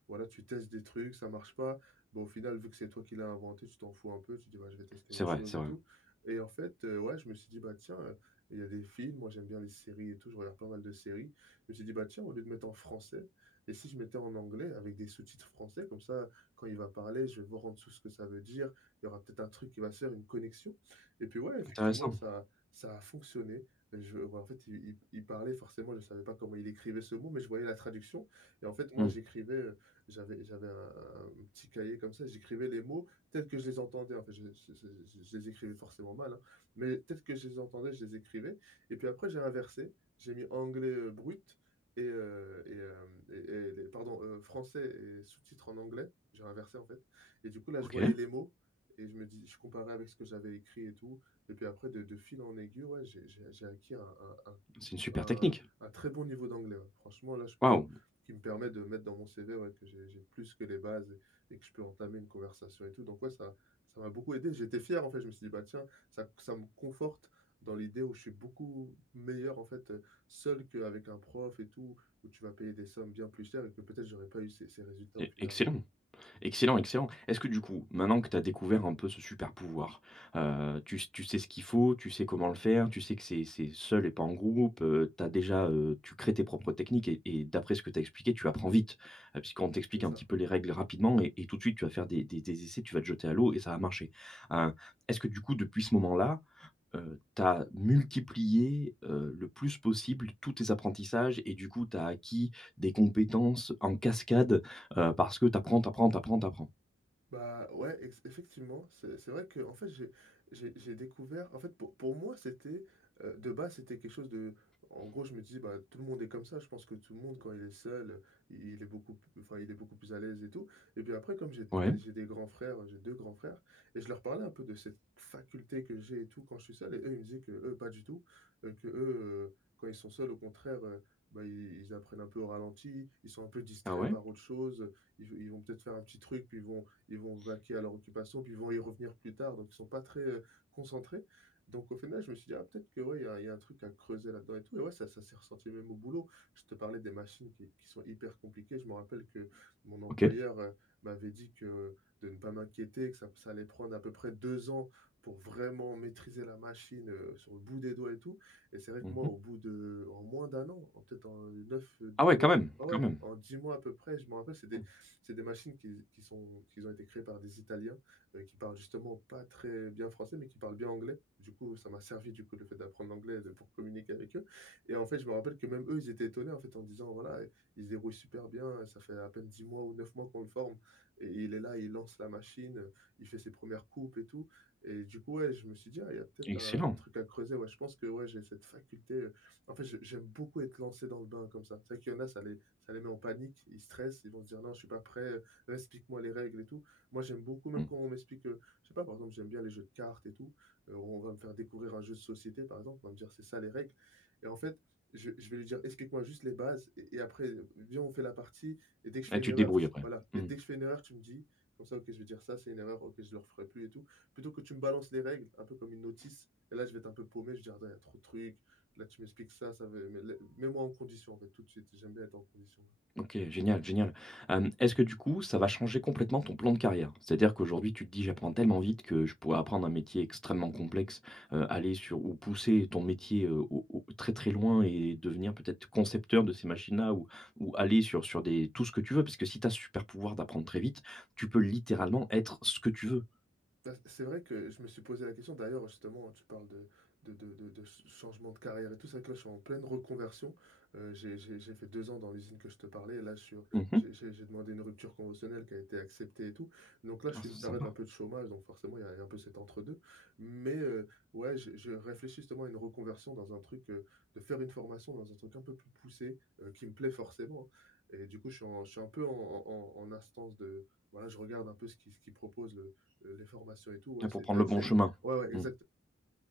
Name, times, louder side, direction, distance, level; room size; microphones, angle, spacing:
voice 1, 0.1-6.0 6.2-8.2 8.5-13.3 13.7-18.7 19.0-22.4 22.7-23.6 23.9-39.9 40.2-41.4 42.0-48.5 49.0-51.2 51.5-54.6 55.1-55.5 55.8-57.8 58.3-61.2 61.7-63.5 63.9-67.2 67.6-71.9 72.4-75.6 90.0-90.2 107.3-114.5 114.9-129.5 129.8-131.0 131.3-134.9 135.2-150.7 151.0-151.9 152.2-162.5 162.8-177.5 177.8-186.8 187.1-192.6 192.9-204.7 205.1-208.8 209.0-209.7 210.0-211.4 211.8-216.4 216.7-218.0 218.2-218.5 219.0-221.5 221.8-222.9 243.8-253.6 254.0-264.0 264.5-265.8 266.0-270.8 271.1-272.1 272.4-272.9 273.2-274.9 275.2-275.8, right 1 dB, 75° right, 0.9 m, -42 dB
voice 2, 5.1-5.7 21.8-22.1 29.0-29.1 48.0-48.1 54.8-55.6 57.6-57.8 75.2-75.8 76.2-106.7 121.7-122.0 133.9-134.1 150.2-150.3 159.0-159.3 162.2-163.2 186.5-187.0 197.8-197.9 209.3-209.9 210.3-210.5 223.2-243.2 253.7-254.0 274.2-275.1 275.5-275.6, equal, 5° left, 0.4 m, -32 dB
3.1 x 2.2 x 2.4 m
head